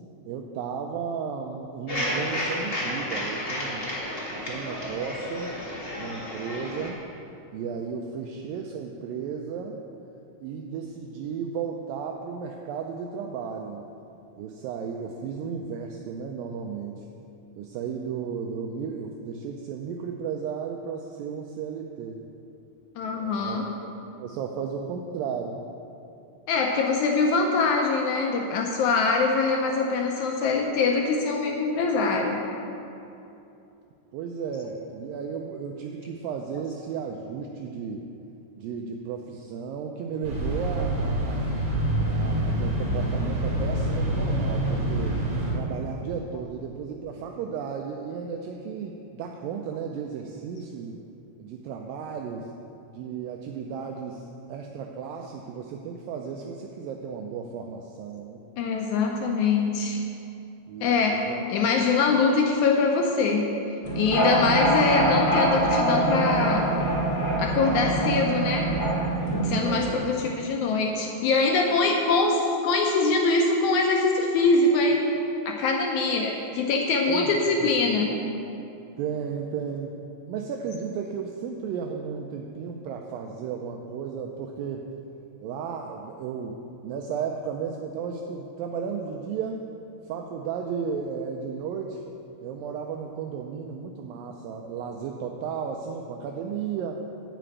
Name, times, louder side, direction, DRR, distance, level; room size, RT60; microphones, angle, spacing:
voice 1, 0.3-3.9 4.3-5.5 6.0-7.0 7.5-9.8 10.4-13.8 14.4-17.1 17.6-22.2 23.0-23.9 24.2-25.6 34.1-38.1 38.6-41.5 42.1-45.2 45.5-51.0 51.4-52.5 52.9-58.4 60.7-61.4 69.6-70.1 77.1-77.3 77.6-77.7 79.0-80.0 80.3-84.9 85.4-86.6 86.8-89.6 90.1-92.0 92.4-97.0, right 6 dB, 80° right, 2 dB, 2.2 m, -34 dB
sound 1, 1.9-6.9, left 1 dB, 65° left, 0.5 m, -32 dB
voice 2, 23.0-23.7 26.5-32.4 58.6-60.0 60.8-66.7 67.4-68.7 69.4-75.0 75.4-78.1, left 4 dB, 85° left, 1 dB, 1.6 m, -23 dB
sound 2, 40.2-45.5, right 1 dB, 40° right, 2.5 m, -26 dB
sound 3, 63.8-69.9, right 1 dB, 30° left, 1.4 m, -24 dB
11.0 x 5.1 x 8.5 m, 2.8 s
omnidirectional pair, 4.3 m